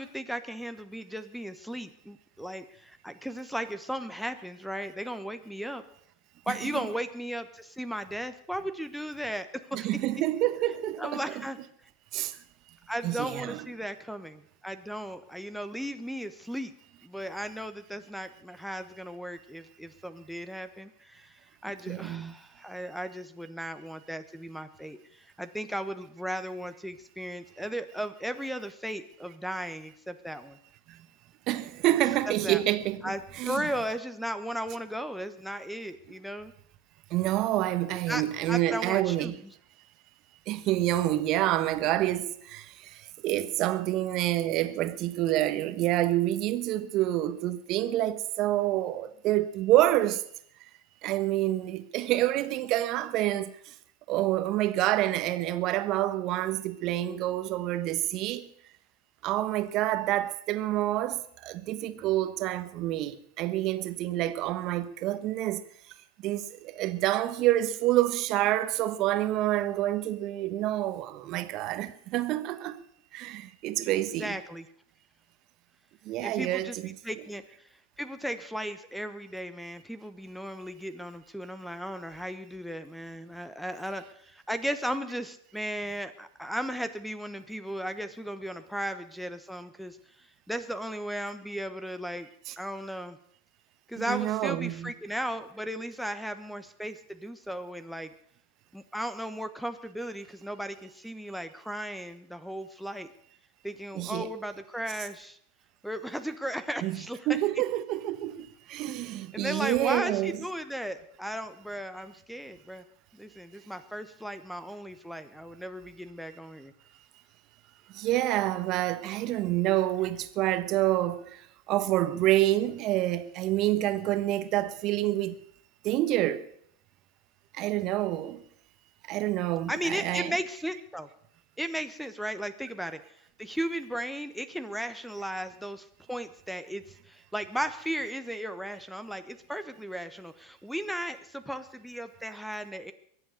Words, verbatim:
even think I can handle be just being asleep. Like, because it's like if something happens, right? They gonna wake me up. Why you gonna wake me up to see my death? Why would you do that? I'm like, I, I don't want to Yeah. see that coming. I don't. I, you know, leave me asleep. But I know that that's not not how it's gonna work if if something did happen. I just, Yeah. I, I just would not want that to be my fate. I think I would rather want to experience other of every other fate of dying except that one. Except that one. Yeah. I for real, that's just not one I want to go. That's not it. You know, No, I, not I, I not that I mean, want I to would. choose. You know, yeah, my God, it's it's something uh, particular. Yeah, you begin to to to think like so the worst. I mean, everything can happen. Oh, oh my God! And, and and what about once the plane goes over the sea? Oh my God, that's the most difficult time for me. I begin to think like, oh my goodness, this uh, down here is full of sharks of animal. I'm going to be no, oh my God, it's crazy. Exactly. Yeah, And people you're just be just, taking it. People take flights every day, man. People be normally getting on them too, and I'm like, I don't know how you do that, man. I, I, I don't. I guess I'm just, man. I, I'm gonna have to be one of them people. I guess we're gonna be on a private jet or something, cause that's the only way I'm be able to like. I don't know, cause I I would still be know. freaking out, but at least I have more space to do so, and like, m- I don't know, more comfortability, cause nobody can see me like crying the whole flight, thinking, oh, we're about to crash. We're about to crash. Like, and they're like, why is she Yes. doing that? I don't, bruh. I'm scared, bruh. Listen, this is my first flight, my only flight. I would never be getting back on here. Yeah, but I don't know which part of of our brain, uh, I mean, can connect that feeling with danger. I don't know. I don't know. I mean, it, it I, makes sense though. It makes sense, right? Like, think about it. The human brain, it can rationalize those points that it's like my fear isn't irrational. I'm like, it's perfectly rational. We not supposed to be up that high in the air.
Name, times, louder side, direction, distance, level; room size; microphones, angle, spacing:
voice 1, 0.0-5.8 6.5-9.9 11.0-11.6 12.9-16.7 17.0-30.6 32.3-32.6 33.0-36.5 38.1-39.4 74.2-74.7 76.2-76.8 77.0-77.4 77.7-92.3 92.6-93.2 93.9-98.1 98.7-103.1 103.6-105.4 105.8-107.4 108.9-112.8 113.1-116.7 129.7-131.1 131.6-142.9, equal, ahead, 1.1 m, -36 dB
voice 2, 6.5-6.9 9.7-11.5 12.1-12.4 13.0-13.6 21.9-22.3 30.9-31.0 31.5-33.8 37.1-39.4 40.5-50.2 51.0-53.7 54.1-58.5 59.2-65.6 66.2-72.8 73.1-74.4 76.0-77.3 92.4-92.5 94.0-94.9 103.9-104.3 104.9-105.1 106.8-110.4 117.9-125.4 125.8-126.5 127.5-128.4 129.1-130.4, right 14 dB, 45° right, 1.2 m, -28 dB
22.5 x 8.1 x 6.5 m
hypercardioid pair, 95°, 0 cm